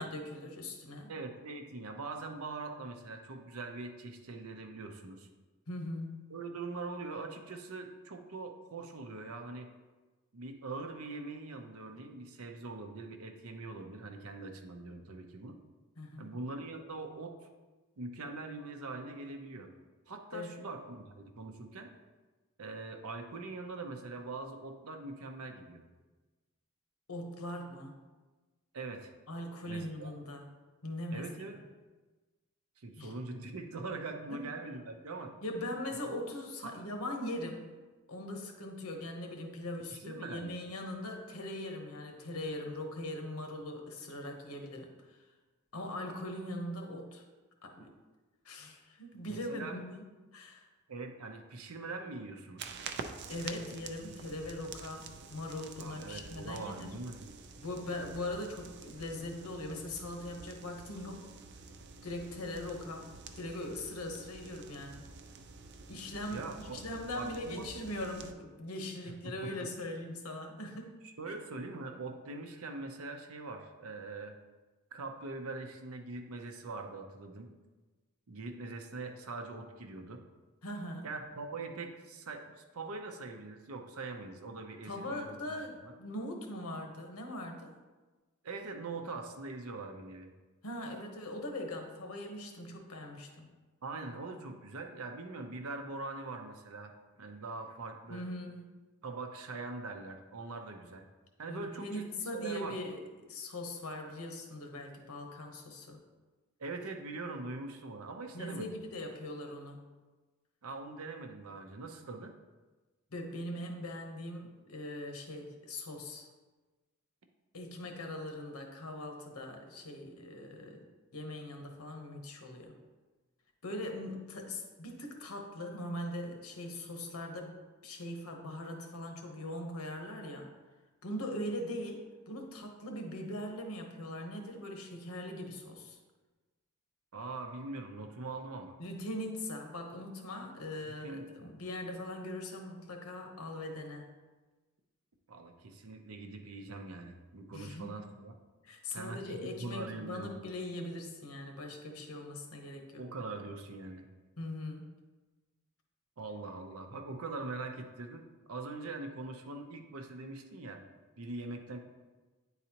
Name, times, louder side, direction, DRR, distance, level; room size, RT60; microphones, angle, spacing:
voice 1, 0.0-1.1 5.7-6.3 16.0-16.4 20.3-20.5 27.1-28.0 29.3-30.5 30.8-31.4 33.0-33.1 34.3-34.4 35.4-37.8 38.1-45.3 45.7-47.2 47.6-47.9 48.4-50.1 50.3-50.7 53.3-56.9 57.6-61.3 62.0-65.1 65.9-71.3 80.6-81.1 84.9-87.7 90.6-93.5 98.1-98.7 101.5-103.0 103.3-106.0 108.3-109.8 113.1-116.3 117.5-120.8 121.1-122.7 123.6-130.5 131.0-136.0 138.8-144.1 147.5-148.0 148.6-153.0 154.4-155.0, left 1 dB, 90° left, 3 dB, 1.0 m, -41 dB
voice 2, 1.1-5.3 6.3-9.7 10.3-15.6 16.2-17.4 18.0-19.7 20.1-21.9 22.6-25.8 28.7-29.1 29.6-30.1 31.1-31.6 32.8-35.3 36.6-36.7 39.9-40.6 49.1-49.8 50.9-52.8 55.8-57.2 66.3-66.8 67.1-67.7 69.2-69.5 71.0-74.4 74.9-77.5 78.3-80.2 81.0-85.3 85.8-85.9 88.4-90.3 93.8-98.2 99.0-101.0 101.4-102.0 102.3-102.7 106.6-108.7 110.6-112.3 137.1-138.8 141.0-141.5 145.3-148.3 148.9-150.3 153.0-154.1 156.2-160.8 161.2-161.8, right 3 dB, 85° right, 5 dB, 0.7 m, -42 dB
sound 1, 52.6-68.3, right 4 dB, 50° right, 0.4 m, -48 dB
9.5 x 4.0 x 2.9 m, 1.2 s
head